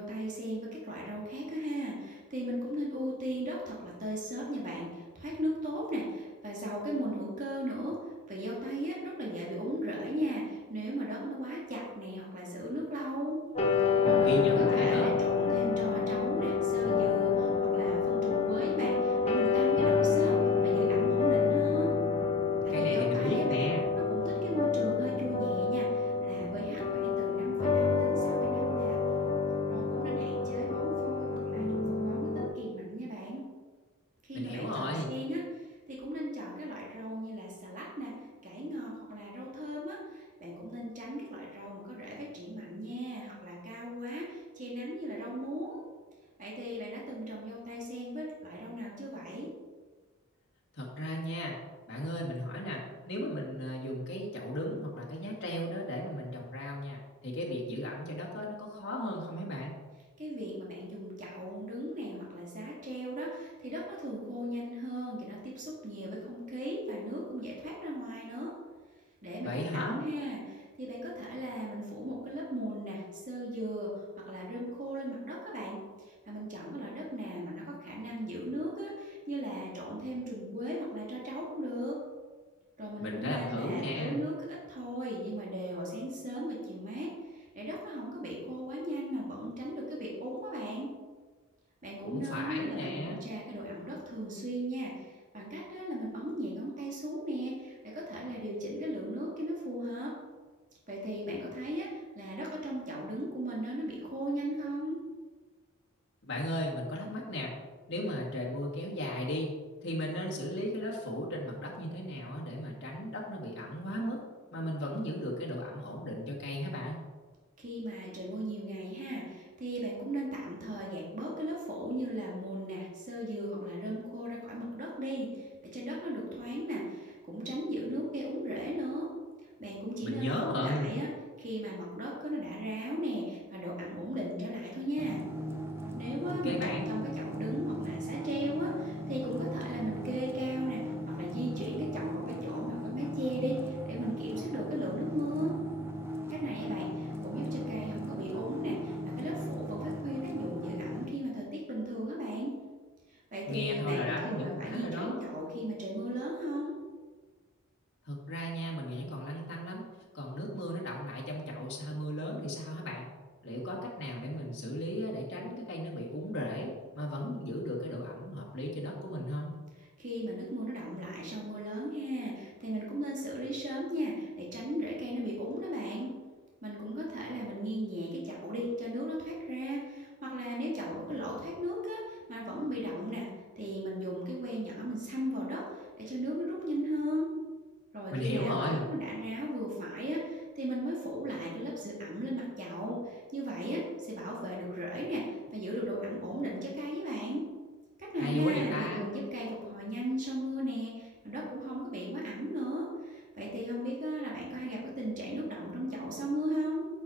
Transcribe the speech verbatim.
thay sen với các loại rau khác á ha, thì mình cũng nên ưu tiên đất thật là tơi xốp nha bạn, thoát nước tốt nè và giàu cái mùn hữu cơ nữa. Vì dâu tây á, rất là dễ bị úng rễ nha, nếu mà đất nó quá chặt nè hoặc là giữ nước lâu. Mình Ghi cũng nhận có lại thể là nha. trộn thêm tro trấu nè, xơ dừa hoặc là phân trùng quế bạn, để mình tăng cái độ xốp và giữ ẩm ổn định hơn. Tại Cái vì này dâu thì mình tây biết á bạn, nè. nó cũng thích cái môi trường hơi chua nhẹ nha, là pH khoảng từ năm phẩy năm đến sáu phẩy năm nè. Rồi cũng nên hạn chế bón phôi hoặc là dùng phân bón có tính kiềm mạnh nha bạn. Khi Mình mà hiểu bạn chọn rồi. sen á, thì cũng nên chọn cái loại rau như là xà lách nè, cải ngọt hoặc là rau thơm á. Bạn cũng nên tránh các loại rau mà có rễ phát triển mạnh nha, hoặc là cao quá, che nắng như là rau muống. Vậy thì bạn đã từng trồng dâu tây sen với loại rau nào chưa vậy? Thật ra nha, bạn ơi mình hỏi nè, nếu mà mình, ờ, dùng cái chậu đứng hoặc là cái giá treo đó để mà mình trồng rau nha, thì cái việc giữ ẩm cho đất á, nó có khó hơn không hả bạn? Cái việc mà bạn dùng chậu đứng nè hoặc là giá treo đó, thì đất nó thường khô nhanh hơn vì nó tiếp xúc nhiều với không khí và nước cũng dễ thoát ra ngoài nữa. Để mà Vậy giữ hả? ẩm ha, thì bạn có thể là mình phủ một cái lớp mùn nè, xơ dừa hoặc là rơm khô lên mặt đất các bạn. Và mình chọn cái loại đất nào mà nó có khả năng giữ nước á, như là trộn thêm trùng quế hoặc là tro trấu cũng được. Rồi mình Mình cũng đã làm nên thử là tưới nè. nước cứ ít thôi nhưng mà đều vào sáng sớm và chiều mát, để đất nó không có bị khô quá nhanh mà vẫn tránh được cái việc úng á bạn. Bạn cũng Cũng nên á, phải là kiểm nè. tra cái độ ẩm đất thường xuyên nha. Bằng cách á, là mình ấn nhẹ ngón tay xuống nè, để có thể là điều chỉnh cái lượng nước cho nó phù hợp. Vậy thì bạn có thấy á, là đất ở trong chậu đứng của mình á, nó bị khô nhanh không? Bạn ơi, mình có thắc mắc nè, nếu mà trời mưa kéo dài đi, thì mình nên xử lý cái lớp phủ trên mặt đất như thế nào á để mà tránh đất nó bị ẩm quá mức, mà mình vẫn giữ được cái độ ẩm ổn định cho cây hả bạn? Khi mà trời mưa nhiều ngày ha, thì bạn cũng nên tạm thời gạt bớt cái lớp phủ như là mùn nè, xơ dừa hoặc là rơm khô ra khỏi mặt đất đi, để cho đất nó được thoáng nè, cũng tránh giữ nước gây úng rễ nữa. Bạn cũng chỉ Mình nên nhớ phủ lại rồi. á, khi mà mặt đất á, nó đã ráo nè và độ ẩm ổn định trở lại thôi nha. Nếu á, mà OK trồng bạn. trong cái chậu đứng hoặc là giá treo á, thì cũng có thể là mình kê cao nè, hoặc là di chuyển cái chậu vào cái chỗ mà có mái che đi, để mình kiểm soát được cái lượng nước mưa. Cách này á bạn cũng giúp cho cây không có bị úng nè, và cái lớp phủ vẫn phát huy tác dụng giữ ẩm khi mà thời tiết bình thường á bạn. Vậy Nghe thì thôi bạn là có đã thấy thường là hiệu phải quả di rồi chuyển đó. chậu khi mà trời mưa lớn không? Thực ra nha, mình vẫn còn lăn tăn lắm, còn nước mưa nó đọng lại trong chậu sau mưa lớn thì sao hả bạn? Liệu có cách nào để mình xử lý á để tránh cái cây nó bị úng rễ, mà vẫn giữ được cái độ ẩm hợp lý cho đất của mình hông? Khi mà nước mưa nó đọng lại sau mưa lớn ha, thì mình cũng nên xử lý sớm nha, để tránh rễ cây nó bị úng đó bạn. Mình cũng có thể là mình nghiêng nhẹ cái chậu đi cho nước nó thoát ra, hoặc là nếu chậu có cái lỗ thoát nước á, mà vẫn bị đọng nè, thì mình dùng cái que nhỏ mình xăm vào đất, để cho nước nó rút nhanh hơn. Rồi Mình khi hiểu nào mà đất rồi. nó đã ráo vừa phải á, thì mình mới phủ lại cái lớp giữ ẩm lên mặt chậu. Như vậy á, sẽ bảo vệ được rễ nè và giữ được độ ẩm ổn định cho cây với bạn. Cách này Hay quá vậy ha thì ta! thường giúp cây phục hồi nhanh sau mưa nè, mà đất cũng không có bị quá ẩm nữa. Vậy thì không biết á, là bạn có hay gặp cái tình trạng nước đọng trong chậu sau mưa không?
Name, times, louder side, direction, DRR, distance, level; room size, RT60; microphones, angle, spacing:
voice 1, 0.0-13.4 14.0-20.3 20.6-21.9 22.6-23.7 24.1-29.0 29.7-33.4 34.2-35.4 35.9-38.1 38.4-45.8 46.4-49.5 60.2-68.5 69.2-73.9 74.3-75.8 76.3-82.0 82.8-87.1 87.3-90.9 91.8-100.1 100.9-105.0 117.6-129.1 129.6-131.1 131.4-135.2 136.0-145.5 146.3-152.5 153.1-156.8 170.0-176.1 176.6-183.3 183.6-187.3 187.9-197.4 198.0-206.8, equal, 35° right, -3 dB, 2.0 m, -37 dB
sound 1, 13.5-32.5, left 5 dB, 30° left, 1.0 m, -28 dB
voice 2, 14.1-15.1 22.7-23.8 34.3-35.1 50.7-51.6 51.9-59.7 69.4-70.0 83.0-84.2 92.0-93.2 106.2-107.5 107.9-109.5 109.8-114.2 114.5-117.0 130.0-130.9 136.3-136.9 153.5-155.2 158.0-159.9 160.1-163.1 163.4-169.5 188.1-188.9 198.2-199.1, left 1 dB, 55° left, -3 dB, 2.0 m, -35 dB
sound 2, 135.0-151.1, equal, 10° right, 0.7 m, -38 dB
8.5 x 6.0 x 4.2 m, 1.4 s
head